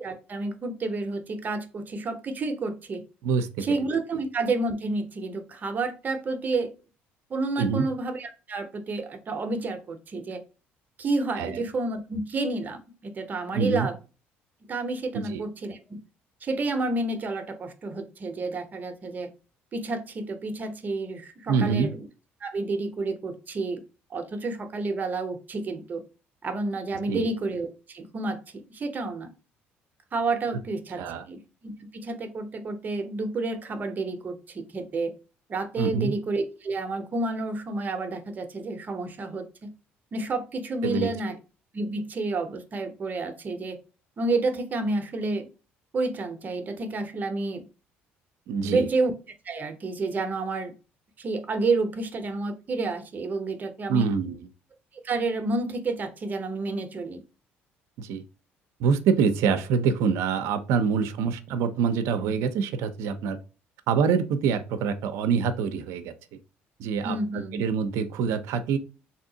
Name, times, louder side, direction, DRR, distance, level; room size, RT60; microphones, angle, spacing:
voice 1, 0.0-3.0 3.6-6.7 7.3-10.4 11.0-14.0 14.7-16.0 16.4-19.3 19.7-22.0 22.4-23.8 24.1-26.0 26.4-29.3 30.1-31.0 31.3-35.1 35.5-39.7 40.1-41.4 41.7-43.8 44.2-45.5 45.9-47.6 48.6-49.1 49.4-50.7 51.2-54.1 55.0-57.2 67.0-67.6, right 3 dB, 40° right, 7 dB, 0.7 m, -30 dB
voice 2, 3.2-3.7 7.6-7.9 11.4-11.6 13.5-13.9 15.1-15.4 21.5-21.9 27.1-27.3 31.0-31.2 35.8-36.1 40.8-41.1 48.5-48.9 53.9-54.3 58.0-58.2 58.8-63.4 63.9-66.1 66.8-68.8, right 6 dB, 80° right, 10 dB, 0.5 m, -25 dB
3.5 x 2.7 x 2.7 m, 0.32 s
cardioid pair, 95°, 5 cm